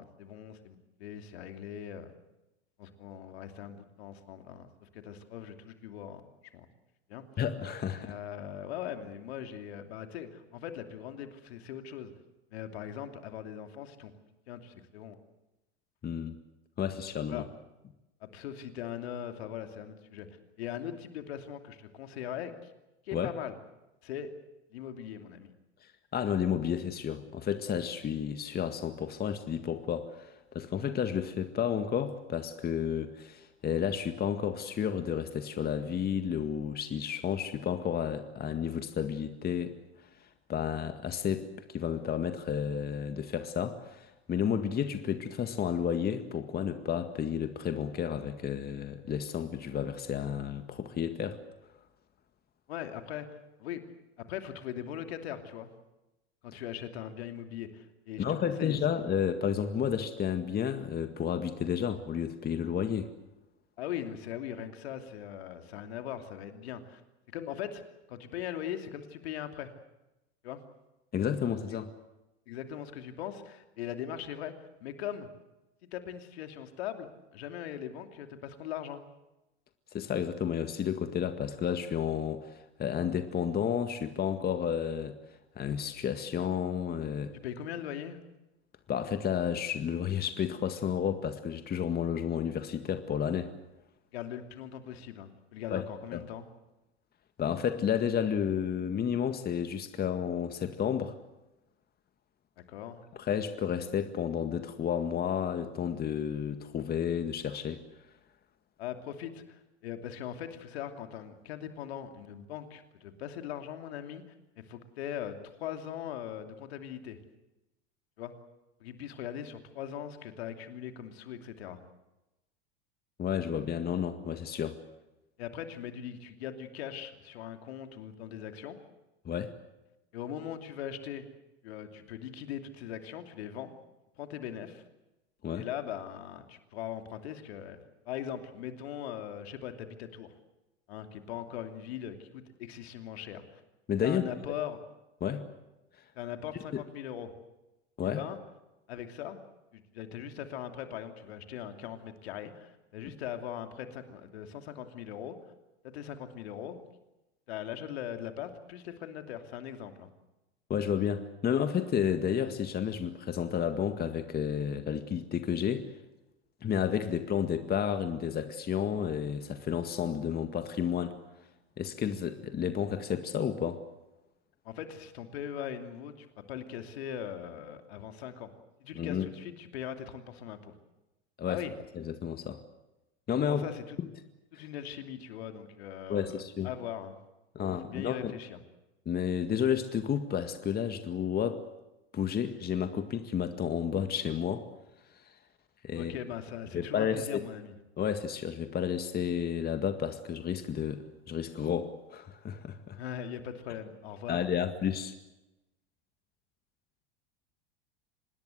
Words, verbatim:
c'est bon, c'est bouclé, c'est réglé. euh, Je pense qu'on va rester un bout de temps ensemble, hein. Sauf catastrophe, je touche du bois, hein. Franchement, je suis bien. Euh, ouais, ouais, mais moi j'ai. euh, Bah, tu sais, en fait, la plus grande dé- c'est c'est autre chose. Mais euh, par exemple, avoir des enfants, si ton couple tient, tu sais que c'est bon. Hmm. Ouais, c'est sûr, non. Voilà. Ah, sauf si t'es un homme, enfin voilà, c'est un autre sujet. Et un autre type de placement que je te conseillerais, qui, qui est pas Ouais. mal, c'est l'immobilier, mon ami. Ah non, l'immobilier, c'est sûr. En fait, ça, je suis sûr à cent pour cent et je te dis pourquoi. Parce qu'en fait, là, je le fais pas encore parce que euh, là, je suis pas encore sûr de rester sur la ville ou si je change, je suis pas encore à, à un niveau de stabilité pas assez qui va me permettre euh, de faire ça. Mais l'immobilier, tu payes de toute façon un loyer. Pourquoi ne pas payer le prêt bancaire avec euh, les sommes que tu vas verser à un propriétaire? Ouais, après, oui, après, il faut trouver des bons locataires, tu vois, quand tu achètes un bien immobilier. Et je Mais te en fait, conseille aussi. déjà, euh, par exemple, moi, d'acheter un bien euh, pour habiter déjà au lieu de payer le loyer. Ah oui, mais c'est ah oui, rien que ça, c'est euh, ça n'a rien à voir, ça va être bien. C'est comme, en fait, quand tu payes un loyer, c'est comme si tu payais un prêt, tu vois? Exactement, c'est ça. Exactement ce que tu penses, et la démarche est vraie. Mais comme si tu n'as pas une situation stable, jamais les banques te passeront de l'argent. C'est ça, exactement. Il y a aussi le côté-là, parce que là, je suis en, euh, indépendant, je suis pas encore euh, à une situation. euh, Tu payes combien de loyer? Bah, en fait, là, je- le loyer, je paye trois cents euros parce que j'ai toujours mon logement universitaire pour l'année. Garde-le le plus longtemps possible, hein. Tu peux le garder Ouais. encore combien de temps? Bah, en fait, là, déjà, le minimum, c'est jusqu'en septembre. D'accord? Après, je peux rester pendant deux trois mois, le temps de trouver, de chercher. Ah, profite. Et, euh, parce qu'en fait, il faut savoir, quand un qu'indépendant, une banque peut te passer de l'argent, mon ami, il faut que tu aies trois ans euh, de comptabilité. Tu vois? Faut qu'ils puissent regarder sur trois ans ce que tu as accumulé comme sous, et cetera. Ouais, je vois bien. Non, non, ouais, c'est sûr. Et après, tu mets du, li- tu gardes du cash sur un compte ou dans des actions. Ouais. Et au moment où tu vas acheter, tu, euh, tu peux liquider toutes ces actions, tu les vends, tu prends tes bénéfices. Et Ouais. là, ben, tu pourras emprunter ce que. Par exemple, mettons, euh, je sais pas, tu habites à Tours, hein, qui n'est pas encore une ville qui coûte excessivement cher. Mais Tu as d'ailleurs, un apport, ouais. t'as un apport de cinquante mille euros. Et Ouais. ben, avec ça, tu as juste à faire un prêt, par exemple, tu vas acheter un quarante mètres carrés, tu as juste à avoir un prêt de, cinquante de cent cinquante mille euros, tu as tes cinquante mille euros, tu as l'achat de la- de l'appart, plus les frais de notaire, c'est un exemple, hein. Ouais, je vois bien. Non, mais en fait, euh, d'ailleurs, si jamais je me présente à la banque avec euh, la liquidité que j'ai, mais avec des plans d'épargne, des actions, et ça fait l'ensemble de mon patrimoine, est-ce que les banques acceptent ça ou pas? En fait, si ton P E A est nouveau, tu ne pourras pas le casser euh, avant cinq ans. Si tu le casses tout de Mhm. suite, tu payeras tes trente pour cent d'impôt. Ouais, Ah c'est oui, c'est exactement ça. Non, mais c'est pour en ça, c'est tout- fait, toute une alchimie, tu vois, donc ouais, c'est euh, sûr. à voir, hein. Il faut Ah, bien y non, réfléchir. mais désolé, je te coupe parce que là, je dois bouger. J'ai ma copine qui m'attend en bas de chez moi Ok, et ben ça, je c'est vais pas toujours un la plaisir, mon laisser. ami. Ouais, c'est sûr, je vais pas la laisser là-bas parce que je risque de, je risque gros. Il n'y a pas de problème. Au Allez, à revoir. plus.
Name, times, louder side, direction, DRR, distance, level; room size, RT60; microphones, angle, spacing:
voice 1, 0.0-2.1 2.8-6.2 6.5-6.7 7.1-7.3 8.0-12.1 12.5-14.1 14.5-15.2 17.3-17.5 18.2-20.3 20.6-22.7 23.0-23.5 24.0-24.3 24.7-25.5 52.7-53.8 54.2-55.7 56.4-58.8 63.8-67.0 67.3-67.8 68.1-69.7 70.4-70.6 72.5-74.5 74.8-75.3 75.8-79.0 87.3-88.2 94.1-96.5 102.7-103.0 108.8-114.2 114.7-117.2 118.2-118.3 118.8-121.8 125.4-128.8 130.1-131.2 131.6-133.7 134.2-134.8 135.5-137.8 138.1-140.3 140.9-143.6 144.0-144.8 145.3-145.4 146.1-147.3 148.0-148.4 148.9-149.4 149.7-155.5 155.9-156.8 157.5-160.1 174.6-178.5 178.8-180.7 181.4-181.7 183.5-184.0 184.5-187.1 187.6-188.6 195.9-197.8 203.0-204.5, left 10 dB, 70° left, 7 dB, 2.9 m, -40 dB
voice 2, 7.4-8.1 16.0-16.4 16.8-17.4 23.1-23.3 26.1-39.8 40.5-51.4 58.2-63.1 71.1-71.9 79.9-85.2 85.6-87.3 88.9-93.5 95.7-95.8 96.1-96.2 97.4-101.2 103.1-107.8 123.2-124.8 129.3-129.5 135.4-135.7 143.9-144.3 145.2-145.4 146.7-146.8 148.0-148.2 160.7-165.9 166.6-171.2 171.8-173.8 179.0-179.3 181.4-181.6 182.0-182.6 183.3-183.6 184.0-184.1 184.5-184.6 186.1-186.7 187.6-188.3 189.1-191.7 192.1-194.7 195.8-196.1 196.7-197.4 198.0-203.0 204.3-205.1, left 8 dB, 30° left, 8 dB, 1.9 m, -31 dB
26.0 x 20.0 x 7.9 m, 0.96 s
hypercardioid pair, 95°, 33 cm